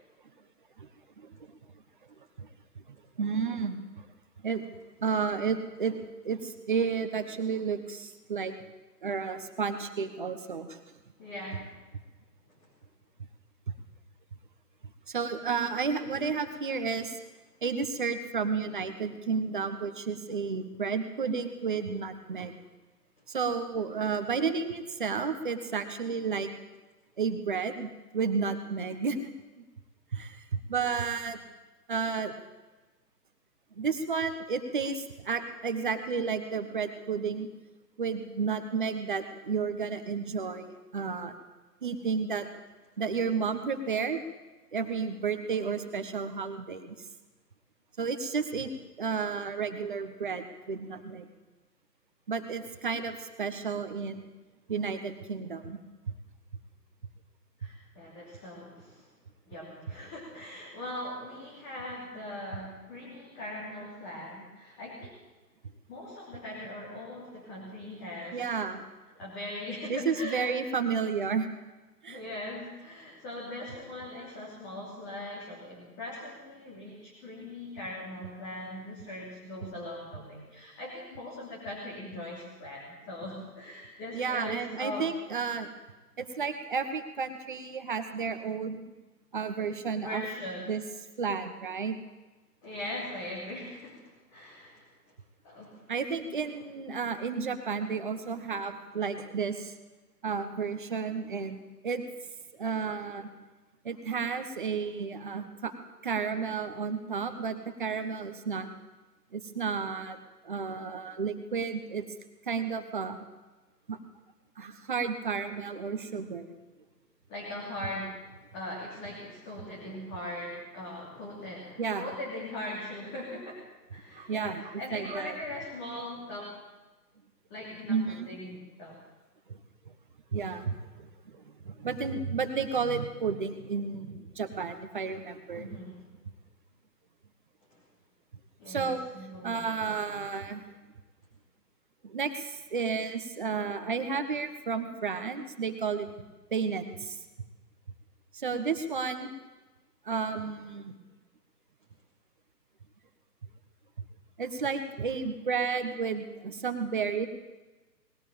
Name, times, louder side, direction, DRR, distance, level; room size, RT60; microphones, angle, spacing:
voice 1, 2.9-4.1 4.4-4.6 5.0-6.0 6.2-8.5 9.0-10.8 15.1-17.2 17.6-22.5 23.3-26.5 27.2-29.6 30.1-31.4 31.9-32.3 33.7-37.5 38.0-41.3 41.8-42.5 43.0-44.2 44.7-46.9 48.0-48.7 49.0-51.3 52.3-54.2 54.7-55.8 68.3-68.8 69.9-71.5 72.0-72.2 84.1-85.7 86.2-88.9 89.3-90.2 90.7-90.8 91.2-92.0 95.9-99.7 100.2-102.0 102.6-103.3 103.8-105.7 106.0-108.7 109.3-110.2 110.4-112.0 112.5-113.2 113.9-114.0 114.6-116.5 121.8-122.1 124.1-125.3 127.9-128.3 129.5-129.6 130.3-135.7 138.7-139.0 139.4-140.6 142.0-146.1 146.5-147.2 148.3-149.3 150.0-150.9 154.4-157.3, right 5 dB, 30° right, 9 dB, 1.4 m, -32 dB
voice 2, 11.2-11.7 12.5-12.7 30.8-31.0 57.6-59.1 59.5-65.2 65.9-68.5 69.2-70.5 72.1-85.1 90.0-90.7 92.6-95.1 95.4-95.8 96.1-96.6 117.3-123.6 123.9-126.6 127.5-129.0 135.6-136.0 137.7-137.8 138.6-139.6, left 1 dB, 15° left, -5 dB, 3.0 m, -40 dB
20.0 x 17.5 x 7.3 m, 1.2 s
figure-of-eight pair, 145°, 50 cm